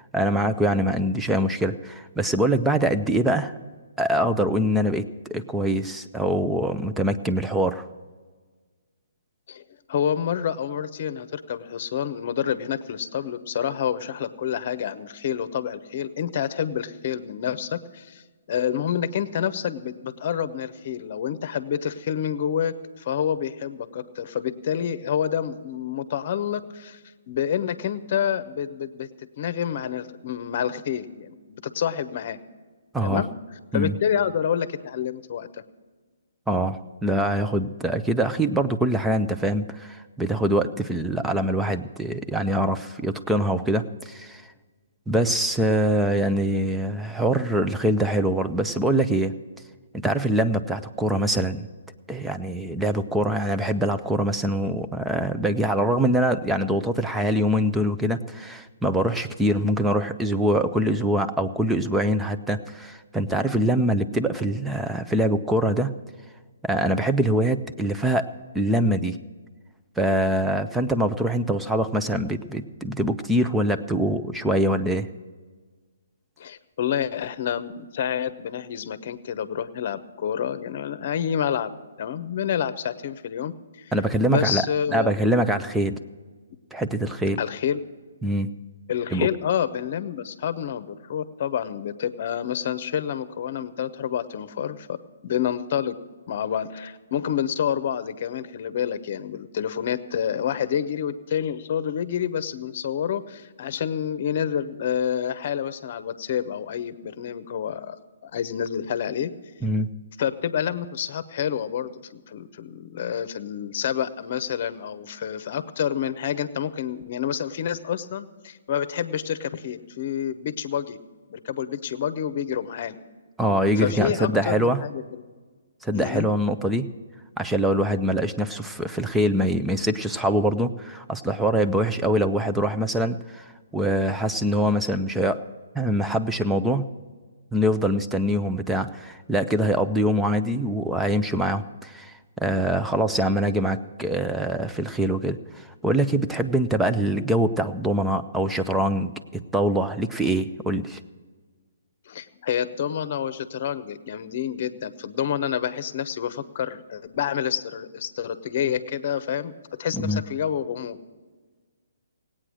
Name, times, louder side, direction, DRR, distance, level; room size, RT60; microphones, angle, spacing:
voice 1, 0.0-3.5 4.0-7.8 32.9-33.2 33.7-33.9 36.5-44.4 45.1-49.4 49.9-51.7 52.1-65.9 66.6-69.2 70.0-75.1 83.9-86.0 86.7-87.4 88.2-88.5 89.1-89.3 109.6-109.9 123.4-124.8 125.8-126.9 127.4-133.4 133.7-135.4 135.7-136.9 137.5-151.0 159.9-160.2, right 1 dB, 5° right, 9 dB, 0.6 m, -24 dB
voice 2, 9.9-18.2 18.5-27.0 27.3-29.1 29.4-32.4 33.0-33.3 33.7-35.5 76.4-81.7 82.0-83.9 84.3-85.1 87.4-87.8 88.9-95.0 95.2-96.0 96.3-108.0 108.2-109.3 110.2-121.0 121.3-122.9 123.8-125.2 125.9-126.3 152.1-159.5 159.8-161.0, left 9 dB, 50° left, 13 dB, 0.9 m, -28 dB
18.0 x 8.9 x 6.3 m, 1.4 s
hypercardioid pair, 140°, 0 cm